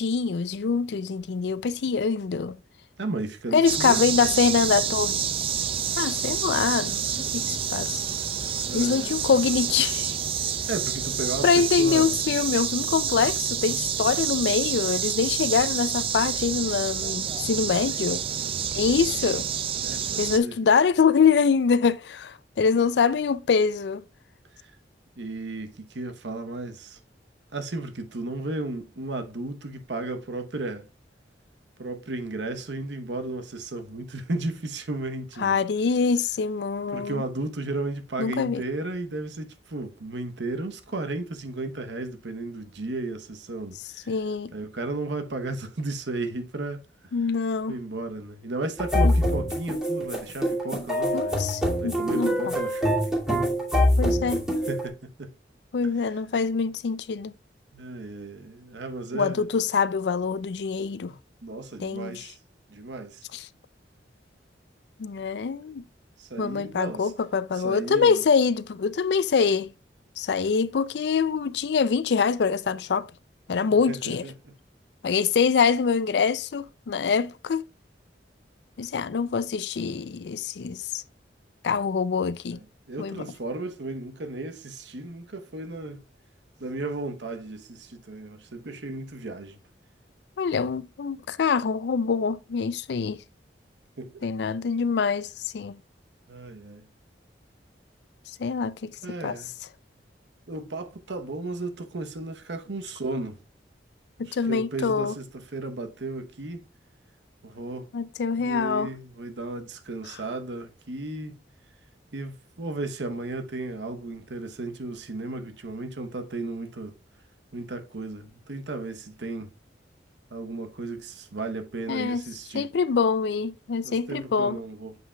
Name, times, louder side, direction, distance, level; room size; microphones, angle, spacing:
voice 1, 0.0-2.6 3.5-5.3 6.0-8.0 8.7-10.2 11.4-18.2 18.7-19.5 20.2-24.0 35.4-37.2 38.2-38.6 44.1-44.5 47.1-47.8 49.0-49.1 51.1-52.5 54.0-54.4 55.7-57.3 59.1-61.1 61.8-62.3 63.3-63.4 65.0-65.8 66.4-69.7 70.2-73.1 73.5-74.2 75.0-77.6 78.8-81.0 81.6-82.6 83.0-83.2 90.4-93.2 94.2-95.8 98.4-98.9 99.2-99.4 104.2-105.1 107.9-108.9 121.9-122.2 122.5-124.6, left 5 dB, 70° left, 0.4 m, -24 dB
voice 2, 3.0-4.1 8.7-9.1 10.7-12.1 19.8-20.6 24.6-24.7 25.2-27.0 27.5-30.9 31.8-35.6 36.9-44.1 44.5-46.8 47.7-51.4 51.8-53.1 54.7-55.3 57.7-59.4 61.1-62.3 62.7-63.2 66.2-67.1 67.5-68.2 73.9-74.5 82.5-86.0 86.6-89.6 94.0-94.3 96.3-96.9 99.0-99.5 100.5-103.4 104.3-106.7 107.4-107.9 108.4-111.4 112.1-116.9 117.5-119.5 120.3-122.7 123.8-124.9, right 2 dB, 85° right, 1.0 m, -34 dB
sound 1, 3.7-20.4, right 8 dB, 30° right, 0.4 m, -28 dB
sound 2, 48.8-54.9, equal, 5° right, 2.7 m, -24 dB
7.7 x 5.6 x 2.3 m
head